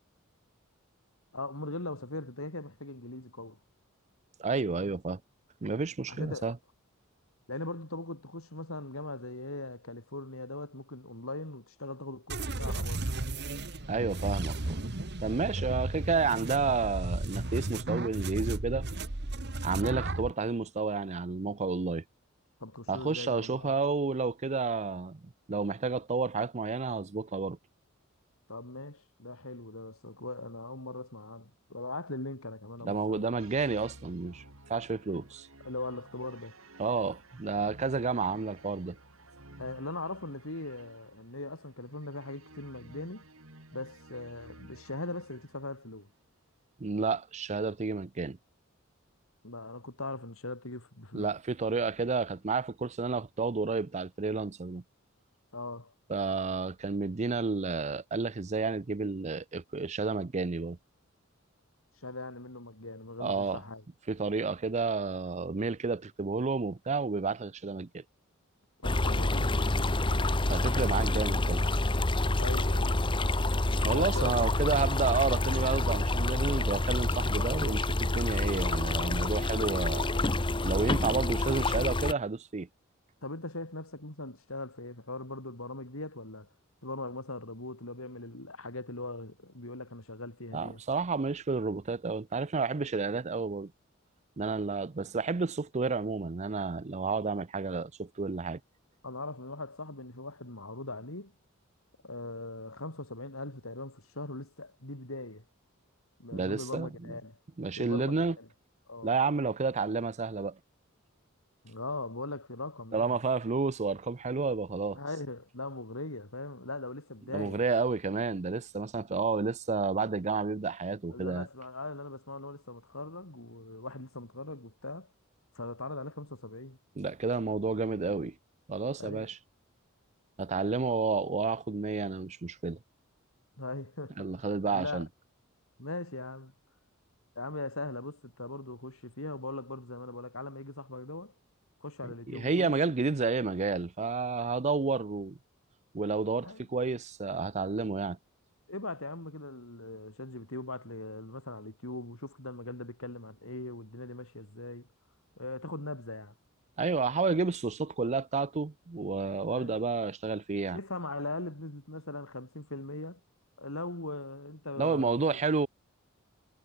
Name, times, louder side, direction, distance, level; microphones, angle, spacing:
voice 1, 1.3-3.6 6.1-6.5 7.5-13.1 22.6-23.8 28.5-33.3 35.6-36.6 39.6-43.2 43.7-46.1 49.4-51.3 55.5-55.9 62.0-63.8 68.8-70.3 72.4-72.9 73.8-74.3 83.2-86.5 86.8-90.8 99.0-101.3 102.0-105.4 106.2-107.4 107.7-108.5 108.9-109.2 111.6-113.1 114.9-117.6 121.1-125.1 125.5-126.8 129.0-129.3 133.6-134.3 134.7-135.0 135.8-136.5 137.3-141.3 141.8-142.7 146.4-146.7 148.7-154.9 155.4-156.3 159.5-159.8 160.7-163.2 163.6-165.4, left 2 dB, 85° left, 6.8 m, -40 dB
voice 2, 4.4-5.2 5.6-6.6 13.9-14.8 15.2-18.8 19.6-22.0 22.9-25.2 25.5-27.6 32.8-34.4 34.7-35.5 36.8-39.0 46.8-48.4 51.1-54.8 56.1-60.8 63.2-63.6 64.1-68.0 70.5-71.6 73.8-80.1 80.6-82.7 90.5-93.7 94.4-98.6 106.3-107.1 107.6-108.4 109.0-110.6 112.9-115.0 117.3-121.5 127.0-128.3 128.7-129.4 130.4-132.8 134.2-135.1 142.3-145.4 145.9-148.2 156.8-160.8 164.8-165.7, right 4 dB, 35° right, 0.5 m, -31 dB
sound 1, 12.3-20.3, right 2 dB, 55° right, 1.7 m, -34 dB
sound 2, 33.4-45.9, right 2 dB, 85° right, 7.3 m, -54 dB
sound 3, 68.8-82.1, left 2 dB, 25° left, 1.1 m, -28 dB
head